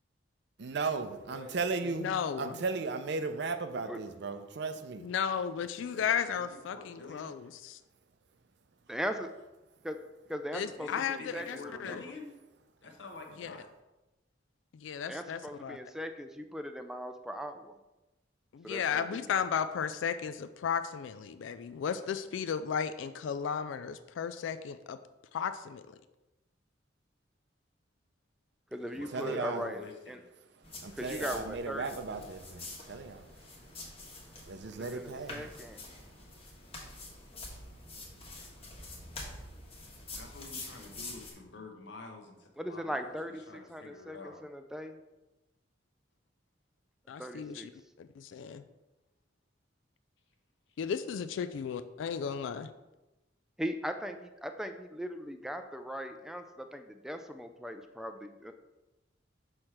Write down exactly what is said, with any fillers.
No, I'm telling you. No. I'm telling you, I made a rap about this, bro. Trust me. No, but you guys are fucking close. The answer, because the answer is supposed I to be in seconds. That's not like yeah. Yeah, that's, the answer's that's supposed to be in seconds. You put it in miles per hour. So yeah, we talking about per seconds approximately, baby. What's the speed of light in kilometers per second approximately? Because if you put it all right, because you got what, made a rap about this. Tell you. Let's just let it pass. That's what we're trying to do is convert miles into. What is it like? thirty-six hundred seconds in a day. I see what you're saying. Yeah, this is a tricky one. I ain't gonna lie. He, I think, he, I think he literally got the right answer. I think the decimal place probably.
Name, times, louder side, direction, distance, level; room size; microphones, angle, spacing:
voice 1, 0.6-5.1 29.1-29.7 30.8-33.5 33.8-33.9 34.4-35.5, right 4 dB, 65° right, 0.5 m, -36 dB
voice 2, 2.0-2.6 5.0-7.5 10.5-12.0 13.4-13.6 14.8-15.8 18.5-25.0 25.3-25.8 47.1-47.7 48.0-48.7 50.8-52.7, left 7 dB, 85° left, 0.3 m, -34 dB
voice 3, 5.8-6.4 6.7-7.3 10.8-12.3 12.8-13.7 28.9-30.2 40.1-44.4 50.7-50.8, left 3 dB, 65° left, 1.0 m, -48 dB
voice 4, 8.9-9.3 9.8-10.0 10.3-12.0 15.1-17.8 18.6-19.3 28.7-30.2 31.0-31.8 34.9-35.8 42.6-45.0 47.2-47.7 53.6-58.5, equal, 5° right, 0.3 m, -39 dB
sound 1, 30.6-41.3, left 2 dB, 30° left, 1.3 m, -46 dB
6.2 x 3.3 x 5.7 m
head